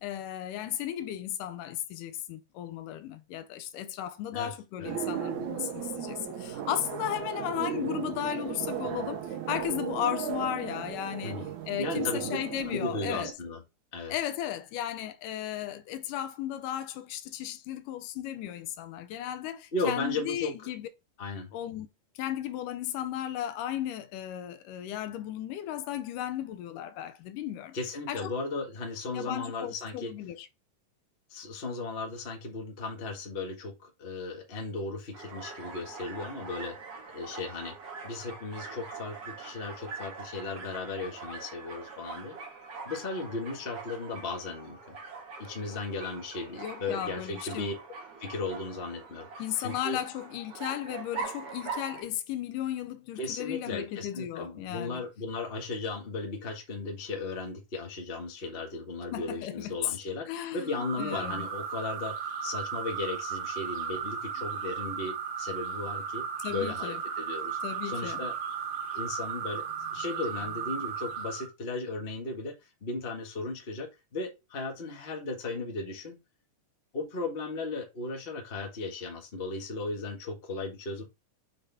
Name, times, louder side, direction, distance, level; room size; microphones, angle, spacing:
voice 1, 0.0-11.4 11.7-13.3 14.1-20.9 21.5-21.9 22.2-27.8 28.1-28.3 29.1-30.5 46.5-47.7 49.4-55.0 59.1-59.8 60.3-60.7 61.0-61.5 66.4-67.0 67.6-68.2, left 11 dB, 80° left, 2.2 m, -35 dB
sound 1, 4.8-13.3, right 10 dB, 70° right, 2.0 m, -36 dB
voice 2, 11.8-12.4 12.6-13.6 13.9-14.1 19.7-20.7 21.2-21.5 27.7-30.1 31.3-36.8 37.1-37.8 38.0-42.3 42.8-44.9 45.4-47.7 48.2-50.0 53.2-67.6 67.8-68.3 68.9-69.6 69.9-76.2 76.9-81.0, left 3 dB, 45° left, 0.7 m, -36 dB
sound 2, 35.1-52.0, right 4 dB, 45° right, 1.3 m, -43 dB
sound 3, 60.6-71.5, right 7 dB, 90° right, 2.7 m, -35 dB
6.7 x 4.2 x 3.4 m
omnidirectional pair, 3.8 m